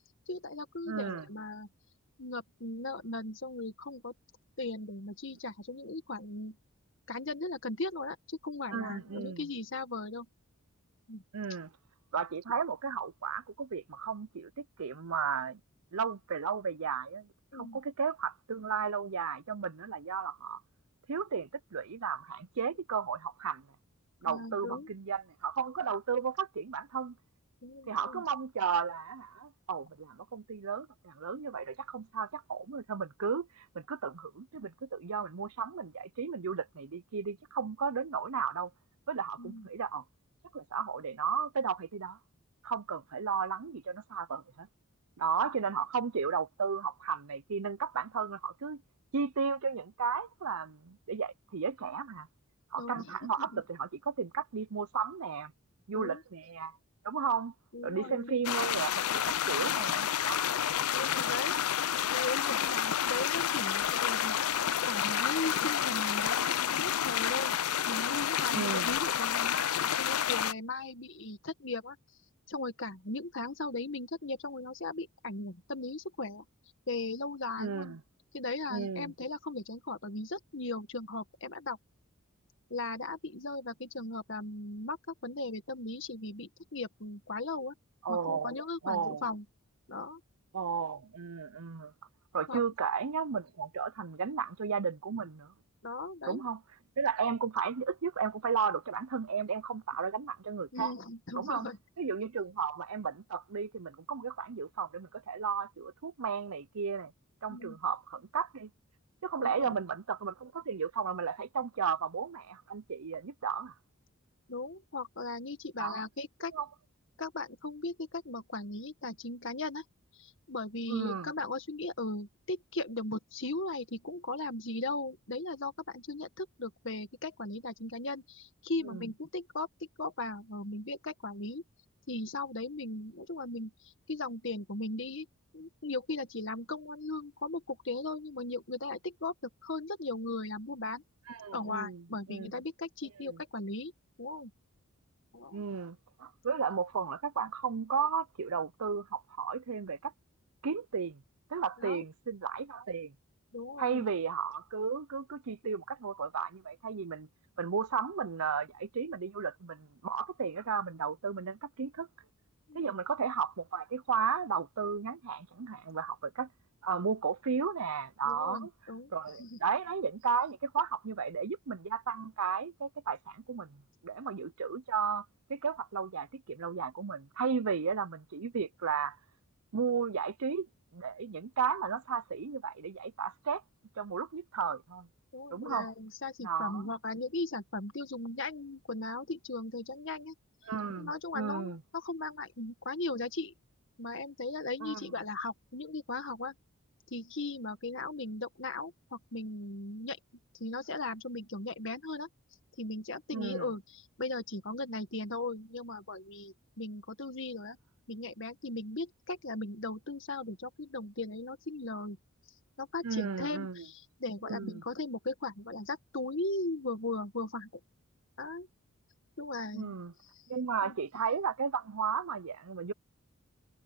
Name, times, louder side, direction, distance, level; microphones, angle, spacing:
voice 1, 0.3-1.7 2.2-4.1 4.6-6.6 7.1-10.3 11.1-11.2 17.5-17.8 24.3-24.9 27.6-28.2 39.4-39.7 52.8-53.6 55.9-56.2 57.7-58.3 61.0-61.6 62.1-64.4 64.8-67.5 67.9-72.0 72.5-76.5 76.9-78.0 78.3-81.8 82.7-85.0 85.2-87.7 88.1-89.4 89.9-90.2 92.5-92.6 95.8-96.4 100.7-101.8 107.5-107.8 109.4-109.8 114.5-116.5 117.2-119.8 120.1-129.7 130.0-131.6 132.1-135.3 135.5-139.3 139.6-141.0 141.5-143.9 144.2-144.5 145.3-145.6 151.8-152.0 153.5-154.1 162.7-162.9 168.2-169.1 169.4-169.6 185.3-190.3 191.0-193.5 194.0-196.6 197.1-200.2 200.6-202.3 202.8-207.8 208.1-212.2 212.8-217.7 218.4-218.7 219.4-220.0 220.8-221.0, left 2 dB, 60° left, 1.9 m, -38 dB
voice 2, 0.9-1.3 8.7-9.5 11.3-11.7 12.1-15.6 15.9-20.6 21.1-23.6 24.2-27.2 27.9-38.7 39.1-40.0 40.5-42.2 42.6-44.7 45.2-48.8 49.1-52.3 52.7-55.5 55.9-56.8 57.0-57.5 57.8-60.5 68.5-68.9 77.6-78.0 78.7-79.1 88.0-88.5 88.8-89.2 90.5-91.9 92.3-95.5 96.3-96.6 97.0-100.9 101.4-101.7 102.0-107.1 107.4-108.7 109.2-113.7 115.8-116.0 116.5-116.7 120.9-121.3 128.8-129.1 141.3-142.5 143.2-143.4 145.5-150.1 150.6-151.2 151.5-153.1 153.8-157.3 157.6-162.1 162.7-166.5 166.8-168.7 169.1-179.2 179.7-180.7 180.9-183.6 184.0-185.1 185.5-185.9 186.4-186.8 190.7-191.8 194.8-195.1 203.3-203.7 213.0-213.9 214.4-214.7 219.7-220.1 220.5-222.9, right 6 dB, 90° right, 0.7 m, -34 dB
sound 1, 58.4-70.5, left 9 dB, 90° left, 0.6 m, -30 dB
head